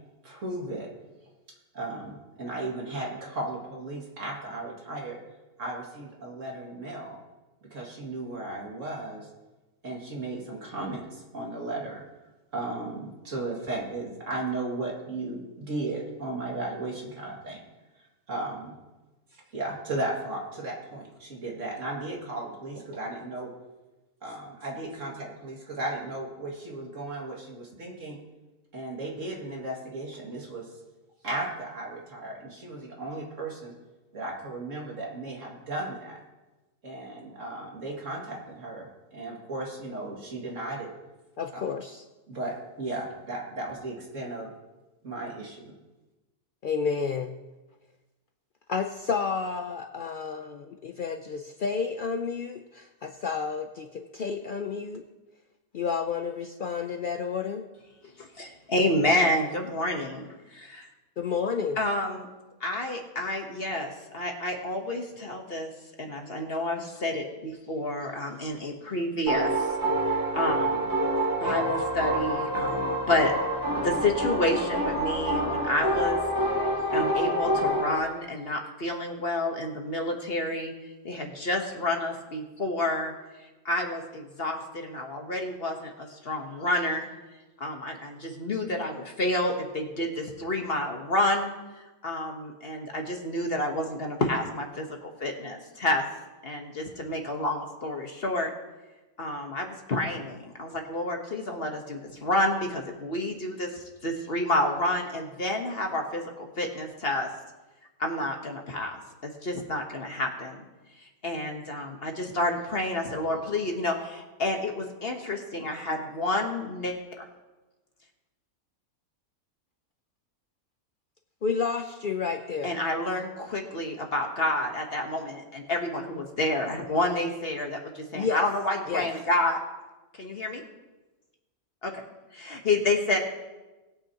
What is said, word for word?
prove it. Um, and I even had to call the police after I retired. I received a letter in the mail because she knew where I was, and she made some comments on the letter um, to the effect is, I know what you did on my evaluation kind of thing. Um, yeah, to that far, to that point, she did that. And I did call the police because I didn't know, um, I did contact the police because I didn't know where she was going, what she was thinking, and they did an investigation. This was after I retired, and she was the only person that I could remember that may have done that. And um, they contacted her, and of course, you know, she denied it. Of course. Um, but yeah, that, that was the extent of my issue. Amen. I saw um, Evangelist Faye unmute. I saw Deacon Tate unmute. You all want to respond in that order? Amen. Good morning. Good morning. Um, I, I, yes, I, I always tell this, and as I know I've said it before um, in a previous um, Bible study, um, but the situation with me when I was um, able to run and not feeling well in the military, they had just run us before. I was exhausted and I already wasn't a strong runner. Um, I, I just knew that I would fail if they did this three mile run. Um, and I just knew that I wasn't going to pass my physical fitness test. And just to make a long story short, um, I was praying. I was like, Lord, please don't let us do this run, because if we do this this three mile run and then have our physical fitness test, I'm not going to pass. It's just not going to happen. And um, I just started praying. I said, Lord, please, you know. And it was interesting. I had one neighbor. We lost you right there. And I learned quickly about God at that moment, and everyone who was there. I had one naysayer that was just saying, yes. I don't know why you're praying to God. Can you hear me? Okay. He, they said,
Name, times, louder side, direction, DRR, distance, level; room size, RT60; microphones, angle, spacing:
voice 1, 0.2-0.9 1.7-5.2 5.6-7.2 7.7-9.3 9.8-12.0 12.5-17.6 18.3-18.7 19.3-23.5 24.2-28.2 28.7-30.7 31.2-33.7 34.1-36.2 36.8-40.9 42.3-44.5 45.0-45.7, right 2 dB, 55° right, -2 dB, 2.5 m, -35 dB
voice 2, 41.4-42.0 46.6-47.4 48.7-55.0 55.7-57.6 61.2-61.8 121.4-122.8 128.1-128.4 128.9-129.1, left 5 dB, 85° left, 6 dB, 0.4 m, -30 dB
voice 3, 58.2-60.3 60.5-60.9 61.8-62.3 62.6-65.7 66.0-69.5 70.3-70.9 71.4-73.3 73.7-76.5 76.9-80.7 81.0-83.1 83.6-87.1 87.6-91.6 92.0-96.0 96.4-98.5 99.2-103.7 104.0-107.3 108.0-108.9 109.2-110.6 111.2-117.2 122.6-129.6 130.2-130.6 131.8-132.0 132.3-133.2, left 1 dB, 45° left, 3 dB, 1.3 m, -29 dB
sound 1, 69.3-78.0, right 1 dB, 15° right, 1.5 m, -27 dB
20.0 x 8.5 x 2.9 m, 1.1 s
omnidirectional pair, 1.6 m